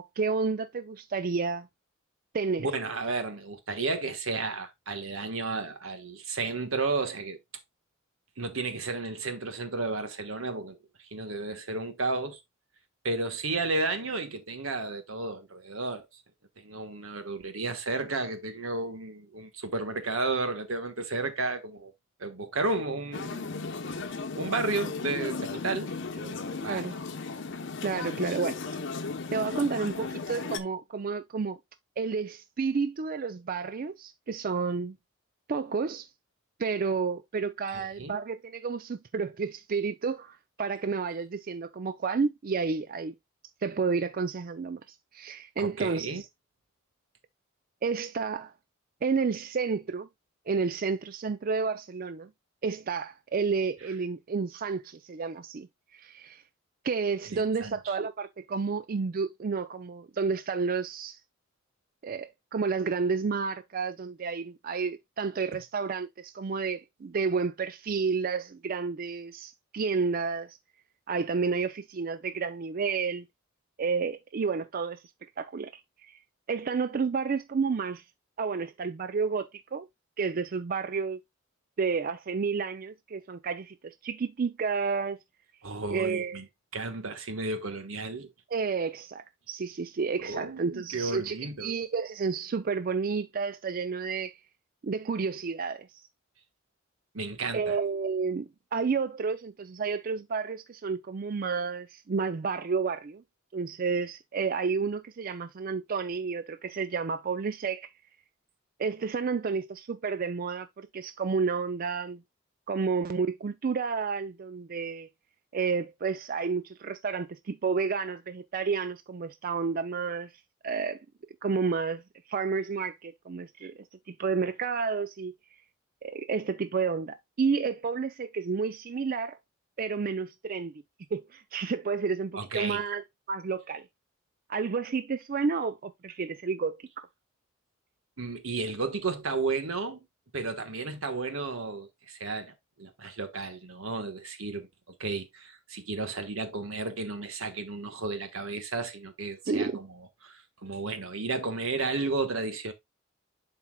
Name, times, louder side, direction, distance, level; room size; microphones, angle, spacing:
voice 1, 0.0-1.7 2.3-2.7 26.7-26.9 27.8-28.6 29.3-31.6 32.0-35.0 35.5-36.1 36.6-43.1 43.6-44.8 45.1-46.1 47.8-48.5 49.0-50.1 50.5-52.3 52.6-55.7 55.9-56.4 56.8-61.2 62.0-70.6 71.1-73.3 73.8-75.0 75.4-76.2 76.5-78.0 78.4-79.9 80.2-81.2 81.8-85.2 85.9-86.4 88.5-94.4 94.8-95.9 97.5-103.2 103.5-107.9 108.8-112.2 112.7-115.1 115.5-120.3 120.6-121.0 121.4-122.0 122.3-123.8 124.1-125.3 126.0-129.4 129.8-130.7 131.1-133.9 134.5-137.1 149.5-149.8, right 5 dB, 45° right, 0.4 m, -30 dB
voice 2, 2.6-7.4 8.4-10.8 11.1-12.4 13.0-16.2 16.6-21.9 22.2-23.5 24.4-27.0 37.7-38.1 45.6-46.2 57.3-57.9 85.6-86.5 86.7-88.3 90.2-91.8 97.1-97.8 132.3-132.8 138.2-140.0 140.3-149.9 150.2-152.7, right 3 dB, 90° right, 1.3 m, -33 dB
sound 1, 23.1-30.6, left 4 dB, 60° left, 0.8 m, -35 dB
11.0 x 4.4 x 2.2 m
head